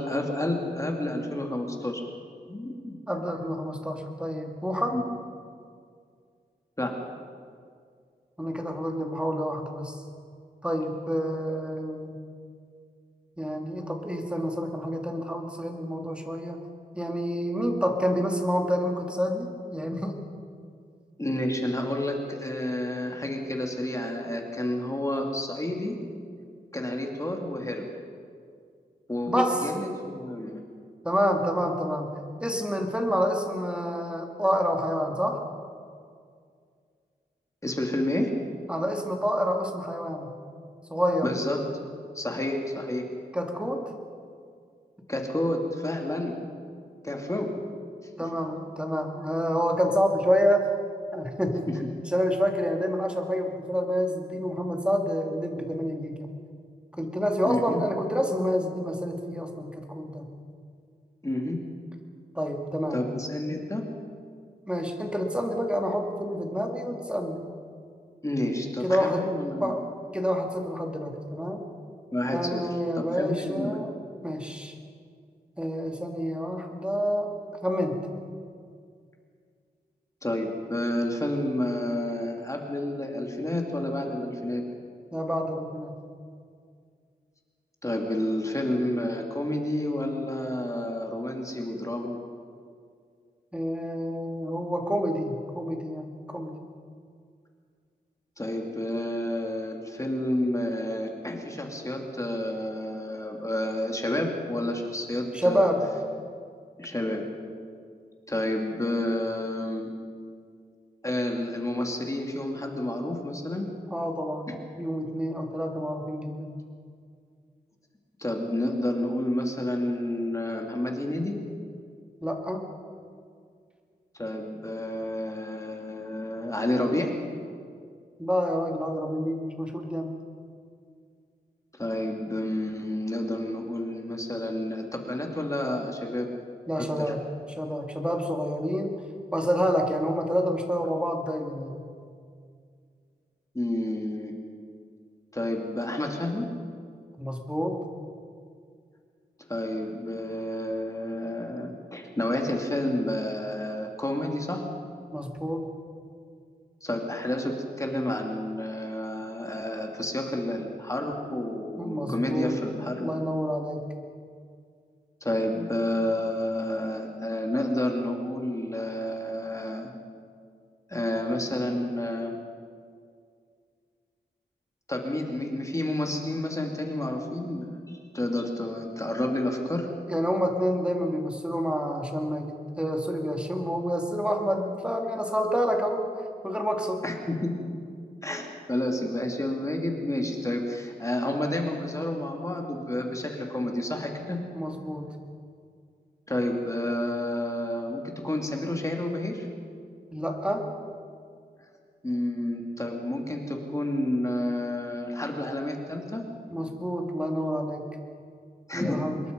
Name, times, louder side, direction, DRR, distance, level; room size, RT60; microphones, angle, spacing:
voice 1, 0.0-2.0 2.5-3.0 4.9-5.0 6.8-6.9 21.2-26.0 26.7-27.8 29.1-30.6 37.6-38.3 41.2-41.6 42.1-43.0 45.1-46.4 47.0-47.5 51.7-51.8 57.4-57.8 61.2-61.6 62.9-63.9 68.2-69.8 72.1-72.6 72.9-73.8 80.2-84.6 87.8-92.1 98.4-105.7 106.8-107.2 108.3-109.9 111.0-113.7 114.5-114.6 118.2-121.3 124.1-127.1 131.7-136.3 136.8-137.1 143.5-144.3 145.3-146.5 149.5-154.6 156.8-163.1 165.2-169.9 170.9-172.4 174.9-179.9 187.0-187.7 188.2-194.4 196.3-199.5 202.0-206.2 208.7-209.0, left 1 dB, 20° left, 1 dB, 2.8 m, -30 dB
voice 2, 3.1-5.0 8.4-10.0 10.6-12.2 13.4-16.6 16.9-20.2 29.3-29.7 31.0-32.1 32.4-35.4 38.7-40.3 40.9-41.3 43.3-43.9 48.2-50.6 51.1-51.7 52.1-56.3 57.0-60.3 62.3-63.0 64.7-67.5 68.8-69.3 69.6-69.8 70.1-71.6 72.3-73.9 74.2-74.7 75.6-77.3 77.6-78.0 85.1-86.0 93.5-96.6 105.3-105.8 113.9-114.5 114.8-116.6 122.2-122.6 128.2-130.2 136.7-137.2 137.6-138.9 139.3-141.8 147.2-147.8 155.1-155.7 161.8-163.9 180.1-187.0 194.5-195.1 200.1-200.7 206.5-207.9 208.7-209.2, equal, 5° right, 2 dB, 2.8 m, -28 dB
26.0 x 21.5 x 5.4 m, 2.2 s
wide cardioid pair, 110°, 17 cm